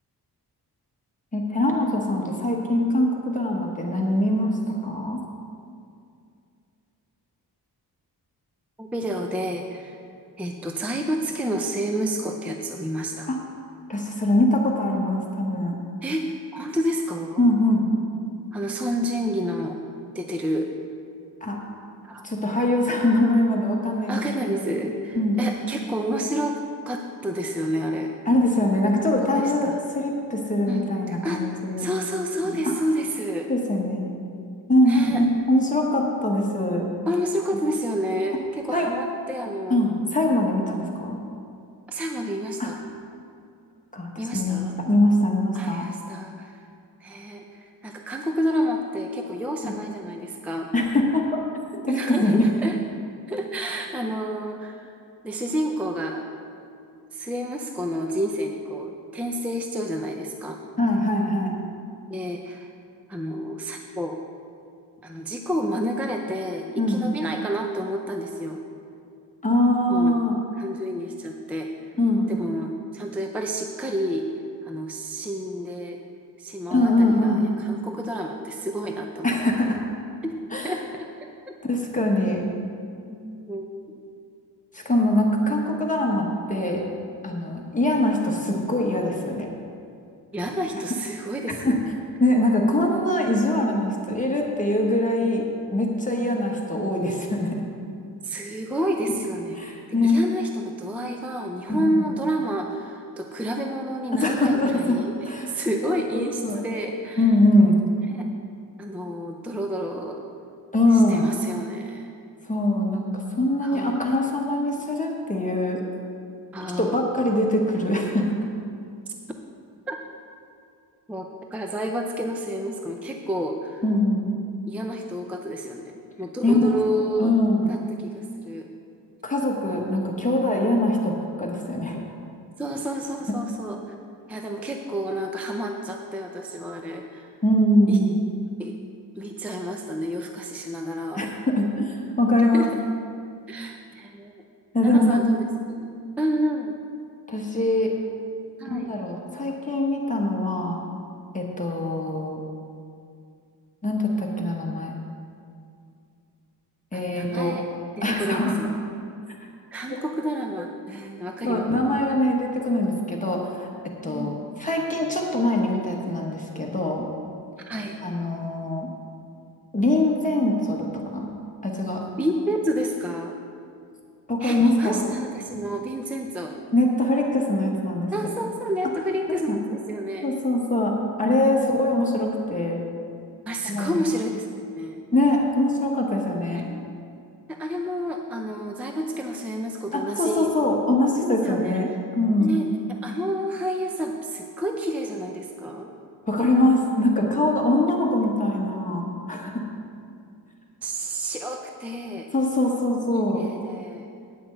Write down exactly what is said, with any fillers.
え、寺本さんって最近韓国ドラマって何見ましたか？ビデオで、えっと、財閥家の末息子ってやつを見ました。あ、私それ見たことあります、多分。え、本当ですか？うんうん。あの、ソン・ジェンギの出てる。あ、ちょっと俳優さんの名前までわかんないんですけど。わかんないです。え、うん。結構面白かったですよね、あれ。あれですよね。なんかちょっとタイムどうでした？スリップするうん。みたいなあ、感じ。そうそうそうです、あ、そうです。ですよね。うんうん。ね、面白かったです。あ、面白かったですよね。結構はい。ハマって、あの、うん。最後まで見たんですか？最後まで見ました。あ、か、私見ました。も見ました。見ました、見ましあ、見た。ました。ね、なんか韓国ドラマって結構容赦うん。ないじゃないですか。確かに。あのーで、主人公が末息子の人生にこう転生しちゃうじゃないですか。はいはいはい。で、あのー最後、あの、事故を免れて生き延びうん。ないかなって思ったんですよ。あもうあ、感情移入しちゃって。うん。でも、ちゃんとやっぱりしっかり、あの、死んでしまうあうんうたりが、いや、んうん。韓国ドラマってすごいなって思って。確かに。うん。しかもなんか韓国ドラマって、あの、嫌な人すっごい嫌ですよね。嫌な人すごいです。ね、なんかこんな意地悪な人いるっていうぐらいめっちゃ嫌な人多いですよね。すごいですよね。で、嫌ね。な人の度合いが日うん。本のドラマと比べ物にならないぐらい、すごい陰そう。湿で、うんうん。ね、あの、ドロドロうしてますん。よね。そう、なんかそんなにあからさまにするっていう人ばっかりあ出てくる。あ、もう、だから財閥家の末息子も結構うん。嫌な人多かったですよね。もうドロドいます。うロだん。った気がする。家族、なんか兄弟嫌な人ばっかですよね。そうそうそうそうそう。いや、でも結構なんかハマっちゃって、私はあれ。うん。い見ちゃいましたね、夜更かししながら。わかります。いや、でナナさんどうも、です？うんうん。私、なんはい。だろう、最近見たのは、えっと、なんだったっけな、名前。あ、名えっと、前出てこないんですよ。韓国ドラマ、えーわかりそう、名ます。前がね、出てくるんですけど、えっうん。と、最近ちょっと前に見たやつなんですけど、はい。あのー、リンゼンツォだったかなあいつが、ヴィンセンツォですか？え、わかりま見ました、すか？私も、ヴィンセンツォ。ネットフリックスのやつなんですそうよ。そうそう、ネットフリックスのやつですよね。そうそうそう。あれ、すごい面白くて、あれ、すっごい面あの、白いですもんね。ね、面白かったですよね。で、あれも、あの、財閥家の末息子とあ、そうそう同じそう、同じ人でですよね。すよね。うね、ん。え、あの俳優さん、すっごい綺麗じゃないですか？わかります。なんか顔が女の子みたいな。白くて、そうそうそう綺麗そで、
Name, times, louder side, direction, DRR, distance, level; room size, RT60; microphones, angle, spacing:
voice 1, 1.3-5.2 13.3-13.4 13.9-15.7 17.4-17.9 21.4-21.6 22.2-24.6 25.1-25.4 28.3-31.8 32.4-32.5 33.5-34.1 34.7-36.9 38.7-38.9 39.7-41.2 42.6-42.7 43.9-45.8 49.6-49.7 50.7-51.4 51.8-52.3 60.8-61.5 66.8-67.0 69.4-70.4 72.0-72.3 76.7-77.5 79.2-79.8 80.5-80.8 81.7-82.4 84.7-86.8 87.2-89.5 91.6-91.7 92.2-95.4 95.7-97.6 99.6-100.2 101.7-102.1 104.2-105.5 105.9-106.6 107.2-107.8 110.7-111.3 112.5-115.8 116.8-118.3 123.8-124.3 126.4-126.8 127.2-127.8 129.2-131.1 131.4-132.0 137.4-138.2 141.1-142.7 144.7-145.2 147.3-147.9 148.6-150.8 151.3-152.4 153.8-154.9 156.9-157.6 158.0-158.6 159.3-159.4 159.9-160.0 161.4-163.7 164.0-164.3 164.6-167.0 168.0-168.9 169.7-170.9 171.1-171.3 171.6-172.0 174.3-175.1 176.7-178.1 178.3-178.4 179.3-179.6 180.2-180.9 181.2-182.8 183.6-184.0 185.1-186.6 189.9-192.5 196.3-199.6 202.3-203.5, left 1 dB, 20° left, 0 dB, 1.0 m, -23 dB
voice 2, 8.8-10.0 10.4-13.3 16.0-17.5 18.5-19.8 20.1-20.7 22.0-22.3 24.1-26.6 26.9-28.1 29.3-29.8 30.7-33.5 34.4-34.5 34.9-35.2 37.1-39.8 41.9-42.8 44.2-44.8 45.5-46.6 47.0-50.7 51.9-52.8 53.3-54.9 55.2-56.2 57.1-60.6 62.1-62.7 63.1-64.2 65.0-68.6 69.9-70.2 70.6-71.9 72.3-74.3 74.6-76.0 76.4-79.7 80.2-81.3 83.1-83.7 90.3-91.9 98.2-99.8 100.0-107.3 108.1-108.3 108.8-110.2 110.9-112.1 113.6-114.0 116.5-117.0 119.9-120.0 121.1-123.8 124.7-127.3 127.7-128.7 131.8-132.0 132.6-133.9 134.3-137.3 137.9-138.0 138.6-138.8 139.1-141.2 142.5-142.8 143.5-144.3 144.8-145.5 145.8-146.7 148.6-148.9 156.9-157.6 157.9-158.7 159.7-162.0 164.1-164.5 167.7-168.0 172.2-173.4 174.4-176.6 178.1-180.3 181.5-181.8 183.5-184.5 184.7-185.0 186.5-186.8 187.5-190.5 191.2-191.8 192.4-195.9 198.0-198.1 200.8-202.3 203.3-204.1, equal, 5° right, 2 dB, 0.5 m, -30 dB
9.5 x 5.9 x 7.7 m, 2.4 s
wide cardioid pair, 175°, 40 cm